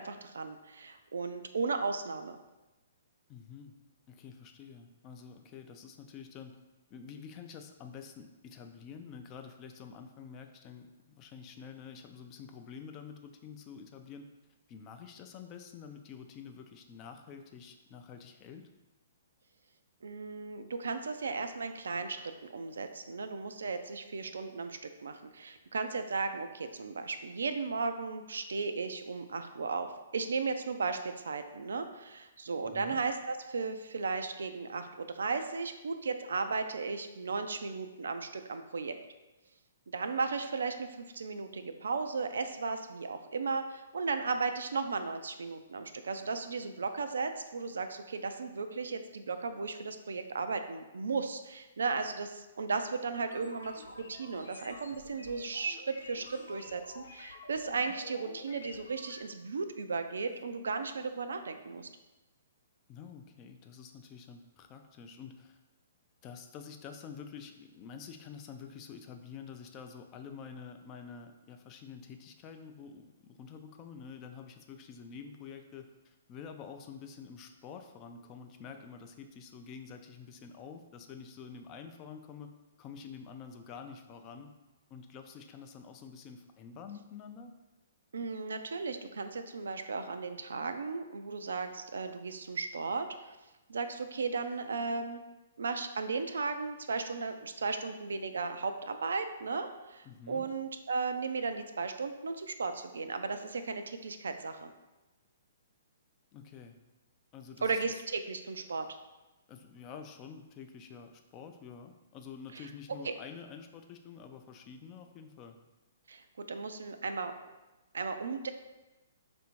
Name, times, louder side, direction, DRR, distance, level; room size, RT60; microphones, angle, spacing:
voice 1, 0.0-2.4 20.0-39.0 39.9-40.9 41.1-61.9 88.1-93.4 93.7-95.2 95.6-104.7 107.6-109.0 112.5-112.6 113.0-113.1 116.1-117.4 117.9-118.5, right 4 dB, 80° right, 8 dB, 0.3 m, -35 dB
voice 2, 3.3-3.8 4.1-6.6 6.9-14.3 14.7-18.7 32.6-33.0 62.9-65.6 66.2-82.5 82.8-84.5 84.9-87.5 100.1-100.5 106.3-106.8 107.3-107.8 109.5-115.6, left 6 dB, 30° left, 6 dB, 0.4 m, -48 dB
sound 1, 53.3-59.2, left 2 dB, 75° left, 0.6 m, -50 dB
3.3 x 2.6 x 4.5 m, 1.1 s
hypercardioid pair, 135°, 0 cm